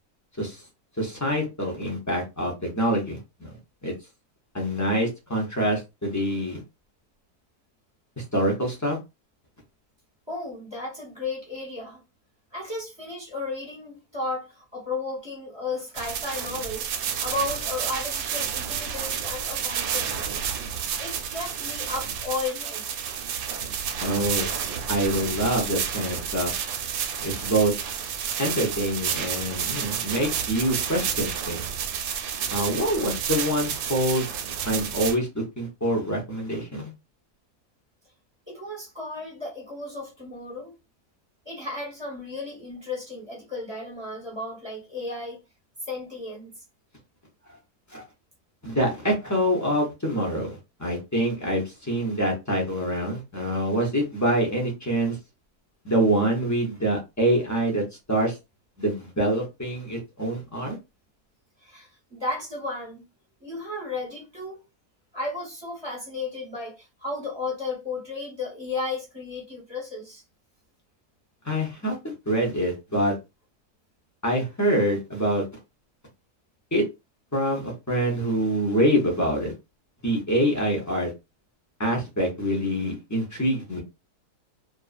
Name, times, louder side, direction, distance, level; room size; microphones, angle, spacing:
voice 1, 1.0-3.5 3.8-3.9 4.5-6.6 8.2-9.0 24.0-24.5 24.9-26.5 27.2-27.7 28.4-31.6 32.5-34.3 34.6-36.9 47.9-48.0 48.6-55.2 55.8-58.4 58.8-60.8 71.4-73.1 74.2-75.4 76.7-76.8 77.3-79.5 80.0-81.1 81.8-83.8, right 1 dB, 20° left, 0.5 m, -25 dB
voice 2, 10.3-12.0 12.5-20.5 21.0-22.8 38.5-40.8 41.4-45.4 45.9-46.5 61.6-63.0 63.4-64.6 65.1-70.2, left 2 dB, 20° right, 1.0 m, -34 dB
sound 1, 16.0-35.2, right 8 dB, 70° right, 1.0 m, -30 dB
2.6 x 2.3 x 2.5 m
omnidirectional pair, 1.7 m